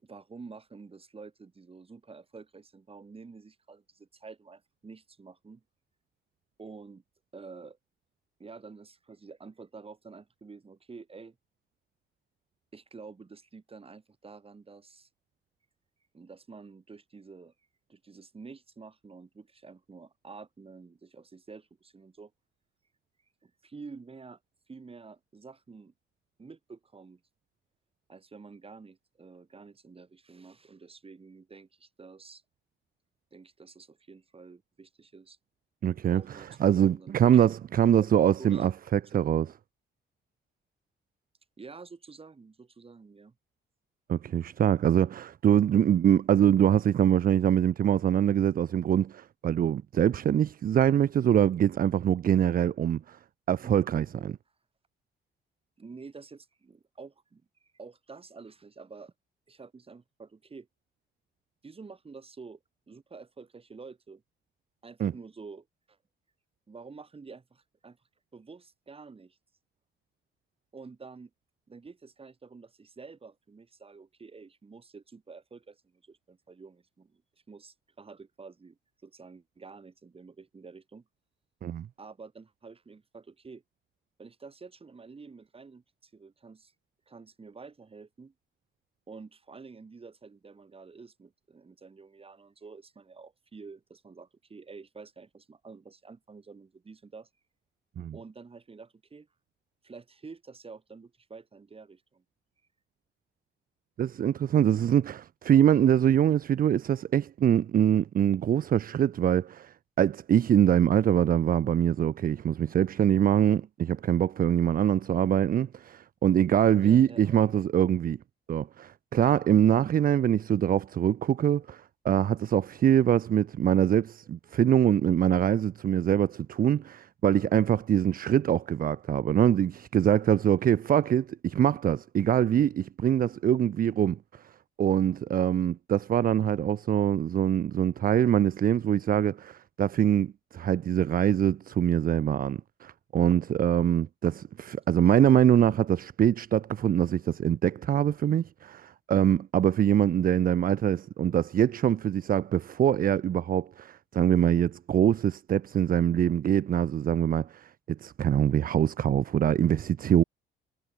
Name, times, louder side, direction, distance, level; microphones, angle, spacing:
voice 1, 0.0-5.6 6.6-7.0 7.3-7.8 8.4-11.4 12.7-15.1 16.1-17.5 17.9-22.3 23.4-24.4 24.7-25.9 26.4-27.2 28.1-32.4 33.3-35.4 36.1-37.5 38.0-38.7 39.1-39.2 41.6-43.3 53.6-53.8 54.1-54.4 55.8-59.1 59.5-60.7 61.6-62.6 62.9-64.2 64.8-66.0 66.7-68.0 68.3-69.4 70.7-71.3 71.7-77.2 77.5-81.0 82.0-83.6 84.2-86.7 87.1-88.3 89.1-97.3 98.1-99.3 99.8-102.2 116.8-117.4 119.2-119.3 145.0-145.2, right 4 dB, 30° right, 2.2 m, -49 dB
voice 2, 35.8-36.2 36.6-39.5 44.1-53.2 53.5-54.3 65.0-65.1 81.6-81.9 98.0-98.2 104.0-118.2 118.5-134.4 134.8-160.2, right 10 dB, 45° right, 0.5 m, -24 dB
cardioid pair, 90°, 20 cm